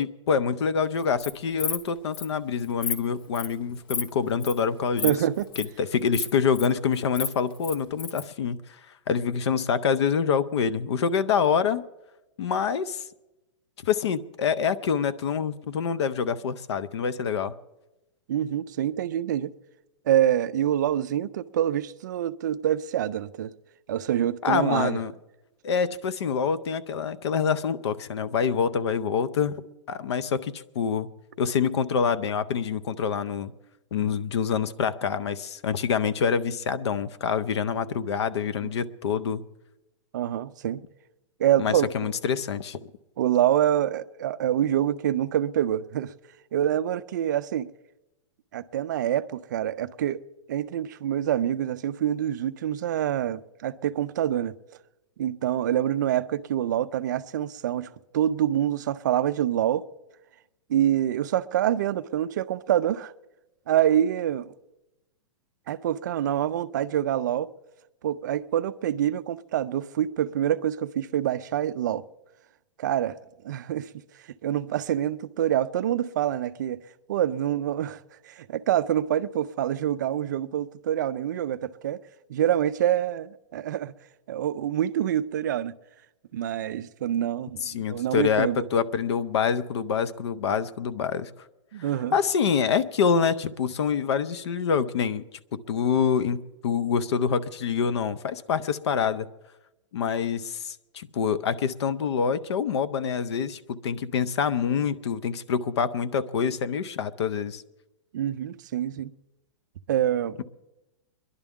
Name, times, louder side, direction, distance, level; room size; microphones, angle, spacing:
voice 1, 0.0-5.2 5.6-8.8 9.1-11.8 12.4-13.0 13.8-17.5 24.4-25.1 25.6-29.6 29.9-31.1 31.4-33.5 33.9-39.4 41.6-42.8 87.6-91.3 92.1-95.2 95.5-99.3 99.9-107.6, left 6 dB, 65° left, 0.6 m, -26 dB
Insect, 1.0-1.3 1.6-1.8 2.1-2.3 2.6-2.9 3.3-3.5 3.9-4.1 4.4-4.6 5.0-5.1 5.4-5.6 6.1-6.7 7.0-8.2, left 5 dB, 45° left, 1.0 m, -31 dB
voice 2, 5.0-5.5 18.3-19.5 20.1-23.5 23.9-25.0 38.6-38.7 40.1-40.8 41.4-41.9 43.2-46.1 46.5-47.7 48.5-50.2 50.5-54.5 55.2-57.9 58.1-59.8 60.7-63.1 63.7-64.5 65.7-67.5 68.0-72.0 72.8-73.2 73.4-73.9 74.4-76.8 77.1-78.0 78.3-82.0 82.3-83.9 84.3-85.7 86.3-88.6 91.7-92.2 108.1-109.1 109.9-110.4, right 11 dB, 40° right, 0.4 m, -26 dB
25.0 x 11.0 x 3.6 m
supercardioid pair, 180°, 15 cm